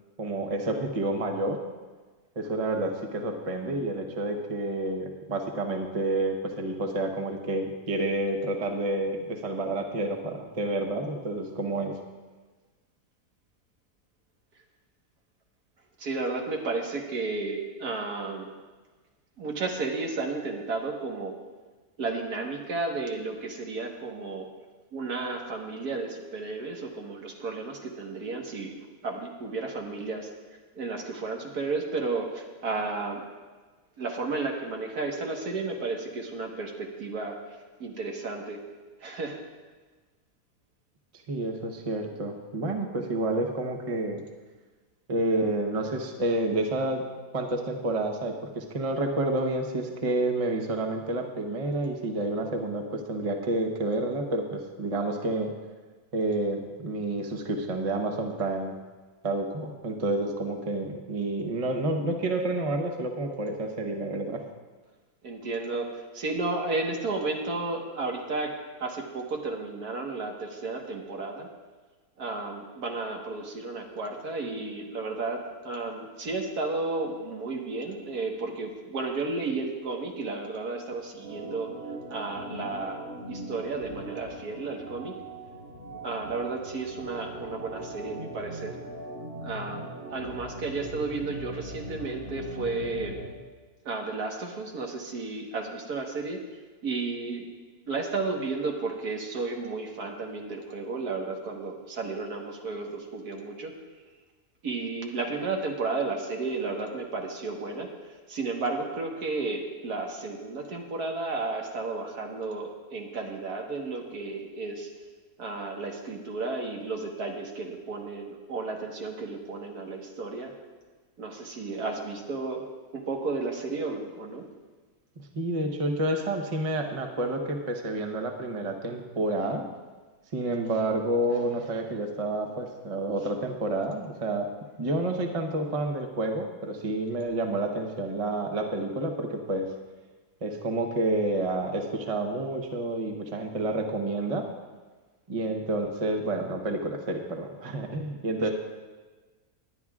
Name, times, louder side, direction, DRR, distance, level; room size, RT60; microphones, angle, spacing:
voice 1, 0.2-1.6 2.4-12.0 41.3-44.2 45.1-47.0 47.3-55.5 56.1-58.7 59.2-64.4 125.3-129.7 130.3-134.4 134.8-139.7 140.4-144.5 145.3-148.5, right 2 dB, 25° right, 3 dB, 0.9 m, -29 dB
voice 2, 16.0-18.5 19.4-21.3 22.0-24.5 24.9-30.3 30.8-33.2 34.0-37.4 37.8-38.6 39.0-39.4 65.2-68.5 68.8-71.5 72.2-81.7 82.1-83.0 83.3-85.1 86.0-88.8 89.4-93.2 93.8-96.4 96.8-97.5 97.9-103.7 104.6-107.9 108.3-114.9 115.4-120.5 121.2-122.6 122.9-124.5, right 3 dB, 80° right, 1 dB, 1.9 m, -33 dB
Organ, 81.2-93.3, right 1 dB, 50° right, 4.0 m, -40 dB
20.0 x 10.5 x 2.4 m, 1.3 s
omnidirectional pair, 1.6 m